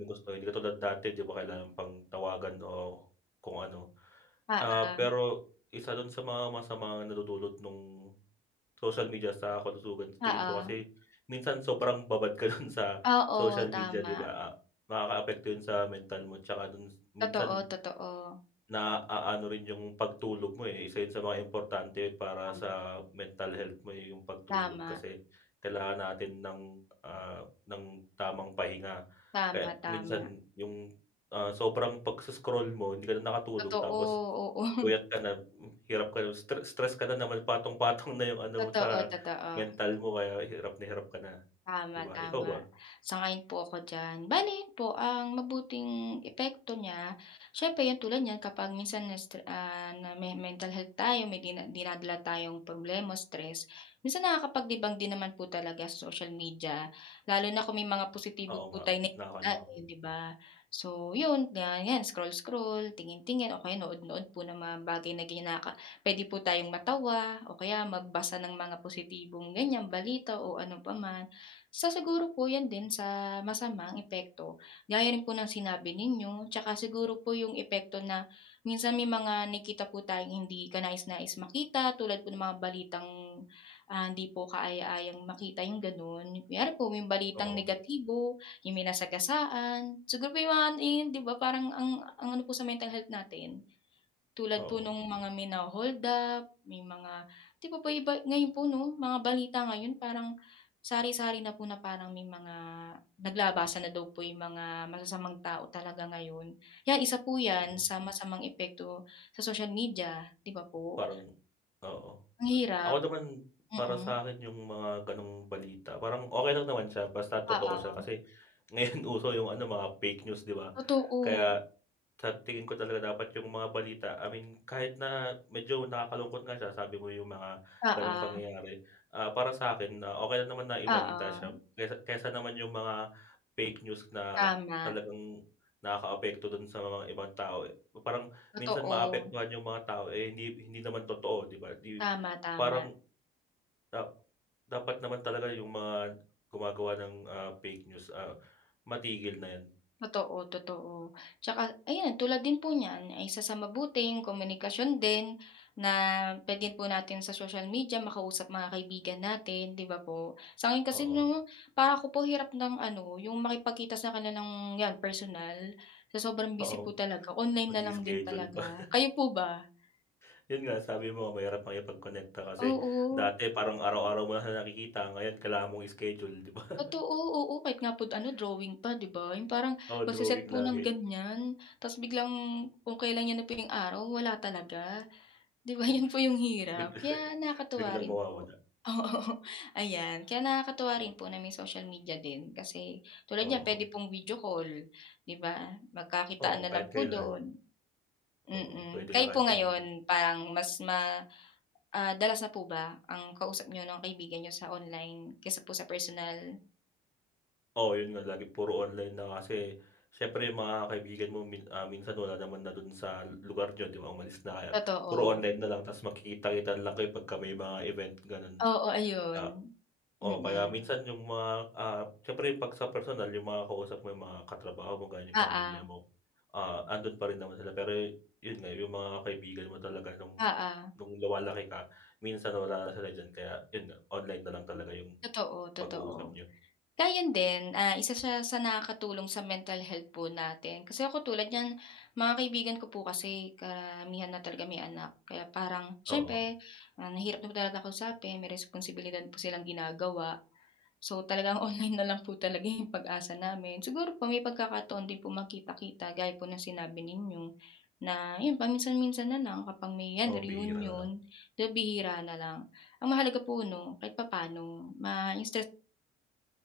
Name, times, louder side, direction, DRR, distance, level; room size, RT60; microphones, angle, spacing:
voice 1, 0.0-3.0 3.4-4.3 4.6-5.4 5.7-8.1 8.8-10.8 11.3-13.0 13.4-14.5 14.9-17.6 18.7-24.7 25.0-30.9 31.3-34.1 34.8-39.1 39.5-41.4 42.0-42.6 58.5-58.9 59.2-59.5 87.4-87.6 94.6-94.8 107.7-107.8 111.0-111.3 111.8-112.2 112.8-113.4 113.8-120.7 121.2-121.6 122.2-134.5 134.8-135.4 135.8-137.7 138.1-142.0 142.6-142.9 143.9-144.1 144.7-146.1 146.5-148.6 148.9-149.7 160.9-161.2 166.6-166.9 167.8-168.9 170.2-172.7 173.1-176.8 179.9-180.8 186.8-187.2 187.5-188.6 193.4-193.8 196.4-197.3 198.5-199.6 207.8-209.7 210.1-214.7 215.1-218.6 219.3-219.5 220.2-226.0 226.5-228.1 228.4-230.4 231.0-235.1 235.8-236.4 246.1-246.4 260.3-261.1, left 2 dB, 15° left, 3 dB, 0.8 m, -37 dB
voice 2, 4.5-5.1 10.2-10.7 13.0-14.3 17.2-18.4 22.4-22.7 24.5-25.0 29.3-30.3 33.7-34.9 38.7-39.6 41.7-58.6 58.9-59.1 59.4-93.6 94.4-111.0 112.4-112.9 113.7-114.1 117.5-118.0 120.9-121.5 127.8-128.4 130.9-131.6 134.4-134.9 138.7-139.3 142.0-142.8 150.1-169.7 172.6-173.3 176.9-185.4 185.7-188.4 188.8-197.6 198.5-201.5 201.9-206.6 214.7-215.4 218.6-219.7 220.2-220.8 225.3-225.9 230.4-230.9 235.3-236.3 237.0-250.4 251.0-265.6, left 6 dB, 30° left, 10 dB, 0.4 m, -34 dB
3.1 x 2.2 x 2.9 m, 0.34 s
cardioid pair, 110°, 17 cm